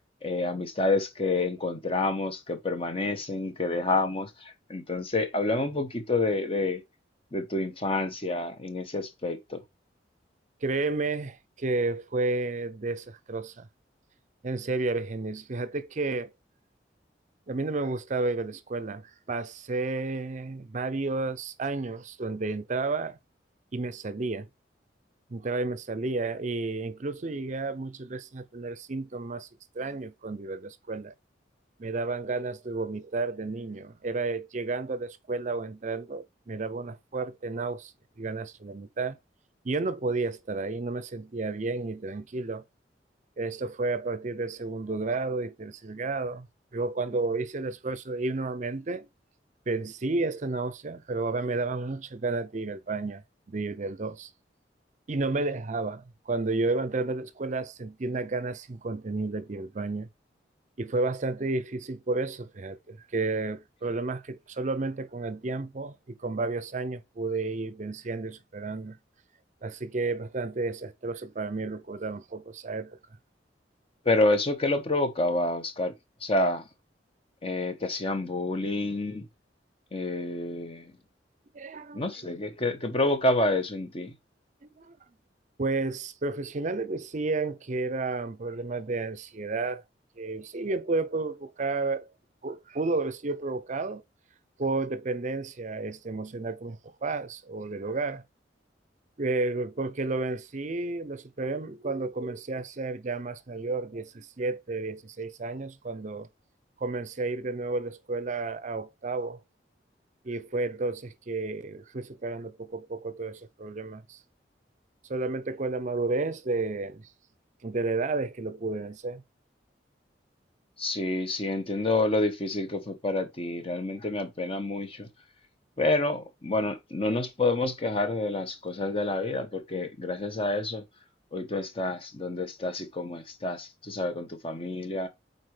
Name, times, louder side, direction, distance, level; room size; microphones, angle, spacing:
voice 1, 0.2-6.8 7.3-9.6 74.0-75.9 76.2-76.6 77.4-79.3 79.9-80.9 81.9-84.1 120.8-125.1 125.8-130.8 131.3-135.1, left 2 dB, 30° left, 1.1 m, -28 dB
voice 2, 10.6-13.7 14.4-16.3 17.5-23.2 23.7-24.5 25.3-29.5 29.7-31.1 31.8-37.9 38.2-39.2 39.6-42.6 43.4-46.5 46.7-49.1 49.7-53.2 53.5-54.3 55.1-60.1 60.8-69.0 69.6-73.0 81.5-82.1 84.6-85.0 85.6-89.8 90.2-92.1 92.4-94.0 94.6-98.2 99.2-106.3 106.8-109.4 110.2-114.2 115.1-117.1 117.6-119.2, right 3 dB, 45° right, 0.5 m, -31 dB
8.5 x 4.1 x 3.3 m
head